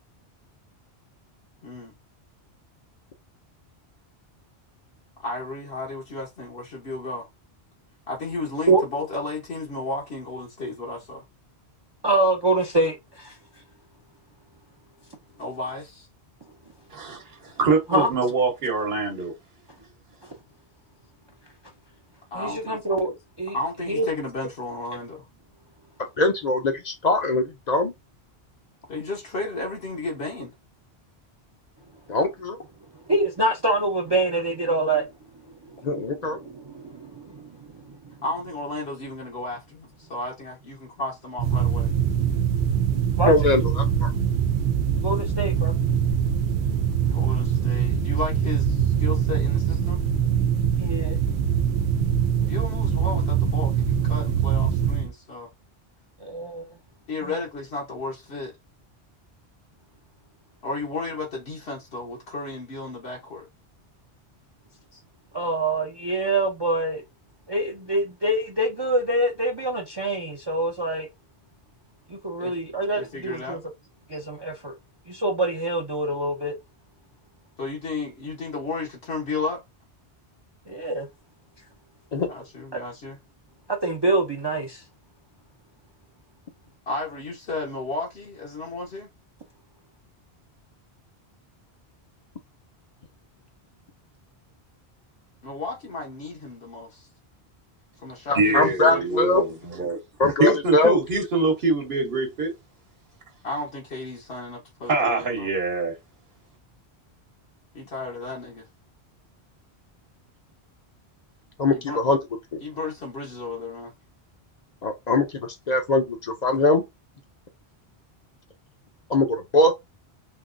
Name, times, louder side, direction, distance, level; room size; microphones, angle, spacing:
voice 1, 1.6-1.9 5.2-7.3 8.1-11.2 15.4-16.1 22.3-22.8 23.5-25.3 28.9-30.5 38.2-41.9 47.1-50.0 52.4-55.5 57.1-58.6 60.6-63.5 64.9-65.0 72.4-72.5 73.0-73.6 77.6-79.6 82.3-83.2 86.9-89.1 95.4-97.1 98.0-98.6 98.9-99.2 103.4-105.5 107.7-108.7 111.7-112.0 112.6-113.9, left 3 dB, 75° left, 1.2 m, -33 dB
voice 2, 12.0-13.4 17.9-18.1 20.2-20.3 22.3-23.6 23.9-24.0 33.1-35.1 35.9-38.1 43.2-43.3 45.0-45.8 50.8-51.2 56.2-56.7 57.2-57.4 65.3-67.0 67.5-71.1 72.1-73.6 74.1-74.7 75.1-76.6 80.7-81.1 83.7-84.8, right 2 dB, 30° right, 0.5 m, -25 dB
voice 3, 16.9-19.3 98.3-100.0 100.4-102.5 104.9-106.0, right 3 dB, 60° right, 1.1 m, -24 dB
voice 4, 26.2-27.9 32.1-32.6 35.8-36.4 43.3-44.1 82.1-82.3 98.5-99.4 100.2-101.0 111.6-112.2 112.5-112.6 114.8-116.8 119.1-119.7, left 2 dB, 50° left, 0.6 m, -22 dB
sound 1, 41.4-55.1, right 8 dB, 90° right, 0.9 m, -23 dB
3.2 x 2.8 x 2.5 m
omnidirectional pair, 1.1 m